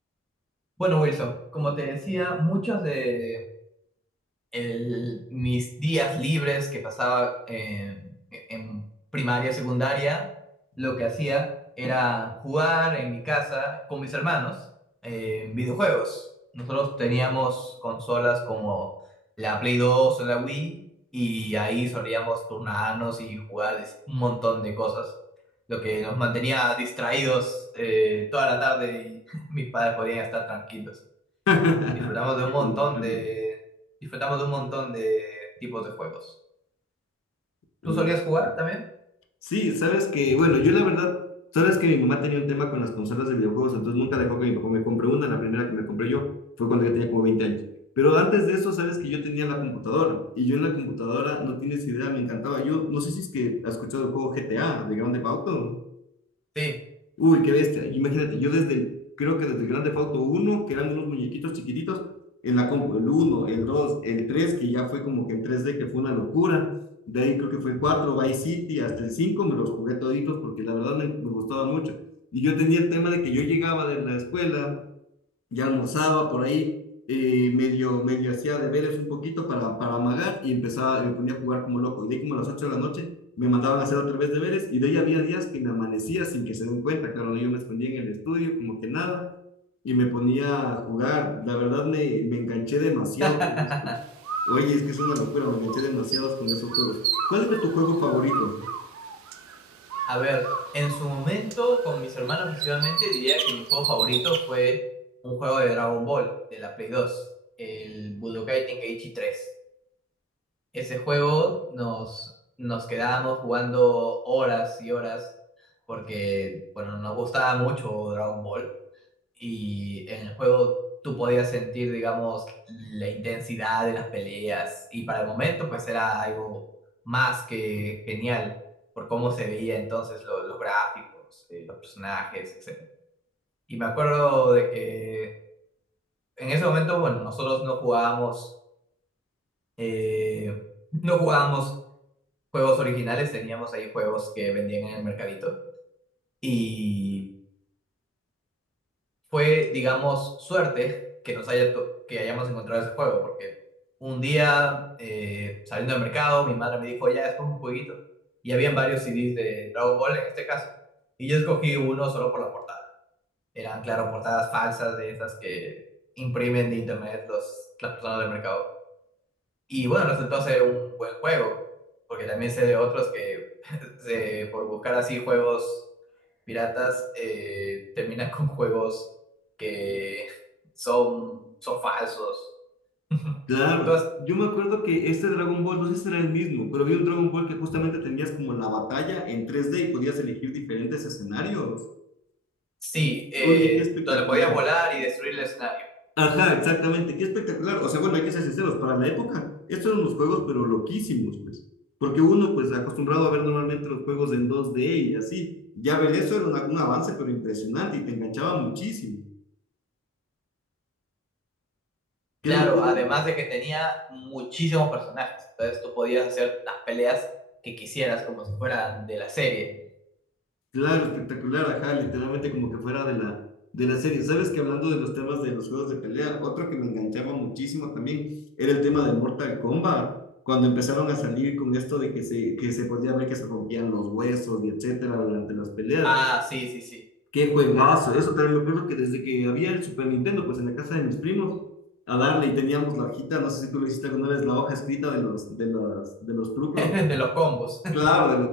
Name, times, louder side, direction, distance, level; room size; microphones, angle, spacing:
voice 1, 0.8-3.4 4.5-8.8 9.1-10.2 10.8-11.5 11.8-14.5 15.0-16.3 16.5-18.9 19.4-20.8 21.1-25.1 25.7-30.9 32.1-33.6 34.1-36.3 37.8-38.8 56.6-56.8 93.2-94.0 100.1-100.4 100.7-104.8 105.2-107.2 107.6-109.5 110.7-112.3 112.6-115.3 115.9-118.7 119.4-120.7 121.0-124.7 124.9-126.6 127.1-128.5 129.0-130.9 131.5-132.4 133.7-135.3 136.4-138.5 139.8-140.6 140.9-141.7 142.5-145.5 146.4-147.2 149.3-151.0 151.2-153.5 154.0-157.8 158.4-160.6 161.2-162.9 163.6-165.7 166.2-167.5 167.8-168.6 169.7-171.5 172.1-175.8 176.5-179.0 179.6-180.4 180.8-182.5 183.1-183.4 183.9-184.0 192.8-193.8 194.1-195.8 212.4-215.3 215.6-217.2 217.8-219.7 236.0-237.0 246.8-248.0, right 1 dB, ahead, 0.4 m, -26 dB
voice 2, 31.5-32.1 32.6-33.2 37.8-38.1 39.4-41.3 41.5-46.3 46.6-47.7 48.0-55.8 57.2-62.1 62.4-66.8 67.1-72.0 72.3-74.8 75.5-76.8 77.1-89.3 89.8-93.6 94.5-98.7 183.5-183.9 184.2-191.9 193.4-194.6 196.2-201.6 202.0-209.2 212.4-213.1 220.7-223.4 223.7-230.2 230.5-236.2 237.3-241.6 242.1-246.9 247.9-248.5, left 2 dB, 75° left, 0.4 m, -25 dB
Bird, 94.2-95.8 96.1-99.6 99.9-102.0 102.3-104.4, right 8 dB, 85° right, 0.3 m, -29 dB
3.4 x 2.0 x 2.7 m
head